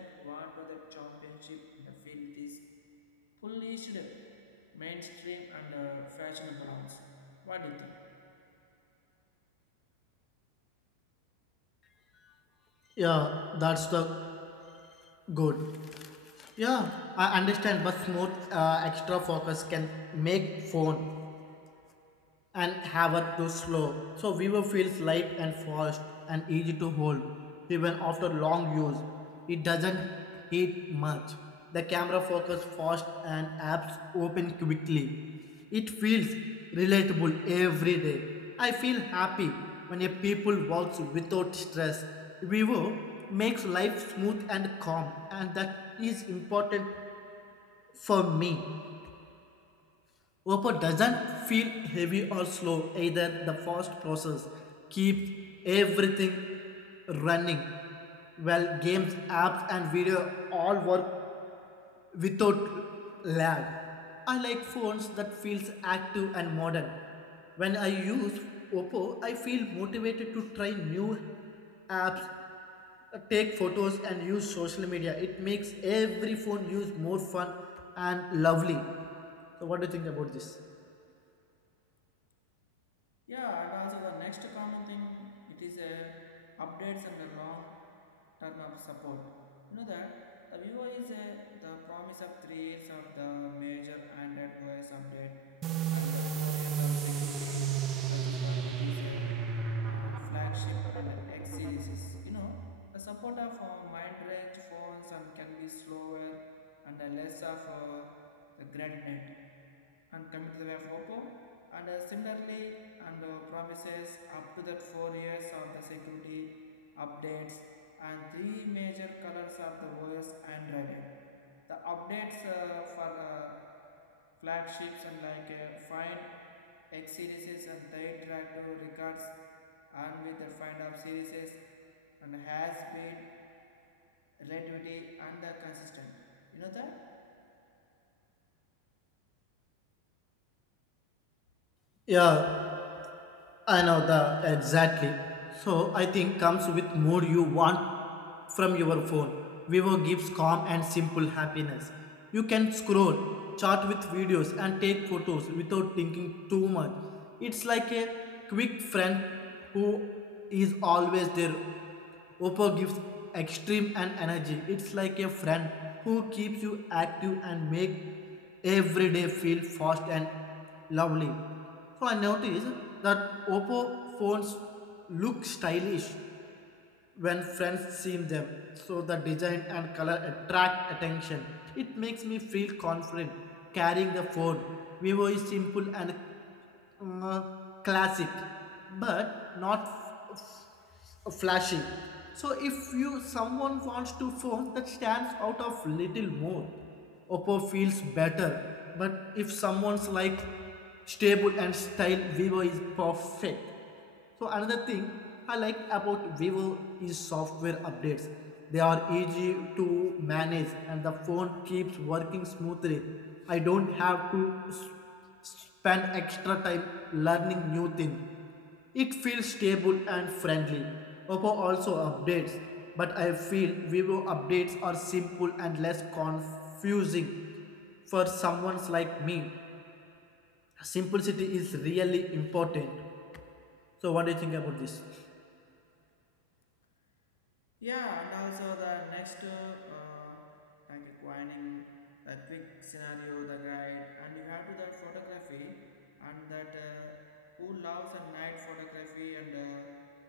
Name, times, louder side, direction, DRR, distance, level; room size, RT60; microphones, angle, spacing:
voice 1, 0.0-2.6 3.4-4.2 4.7-7.1 7.4-8.0 83.3-87.8 88.4-90.3 90.5-95.6 95.9-97.7 98.1-99.5 99.8-102.7 102.9-106.5 106.8-108.2 108.6-109.4 110.1-111.4 111.7-116.6 117.0-117.6 118.0-121.3 121.7-123.6 124.4-126.5 126.9-129.3 129.9-131.6 132.2-133.3 134.4-136.3 136.5-137.0 237.8-240.5 240.9-242.0 242.3-245.8 246.2-247.2 247.6-250.0, left 6 dB, 65° left, 8 dB, 0.4 m, -41 dB
voice 2, 13.0-14.2 15.3-16.1 16.4-21.1 22.5-27.3 27.7-29.0 29.5-30.1 30.5-31.3 31.7-35.1 35.7-36.3 36.7-38.3 38.6-39.6 39.9-42.0 42.4-43.0 43.3-46.9 48.0-48.6 50.5-54.5 54.9-55.3 55.6-56.4 57.1-57.7 58.4-61.1 62.1-62.8 63.2-63.7 64.3-66.9 67.6-68.4 68.7-71.2 71.9-72.3 73.1-77.6 78.0-78.9 79.6-80.5 142.1-142.6 143.7-145.2 145.5-147.9 148.6-149.4 149.7-151.8 152.3-153.3 153.6-157.0 157.4-158.2 158.5-159.3 159.7-160.1 160.5-161.6 162.4-163.0 163.3-165.7 166.1-168.0 168.6-170.3 170.9-171.4 172.0-172.8 173.0-174.6 175.1-176.1 177.2-181.5 181.8-183.3 183.7-184.6 185.0-186.2 187.0-187.5 187.8-188.3 188.9-189.9 190.3-190.6 191.3-191.9 192.4-196.7 197.3-198.6 198.9-200.4 201.1-203.6 204.4-205.1 205.5-208.3 208.7-213.1 213.5-214.9 215.4-218.2 218.9-220.9 221.3-222.6 223.0-226.5 226.8-227.3 228.1-229.5 230.8-232.9 234.0-235.0, left 6 dB, 25° left, 8 dB, 0.6 m, -30 dB
sound 1, 95.6-102.9, right 7 dB, 25° right, 0.7 m, -33 dB
15.0 x 11.5 x 2.8 m, 2.9 s
figure-of-eight pair, 90°, 0 cm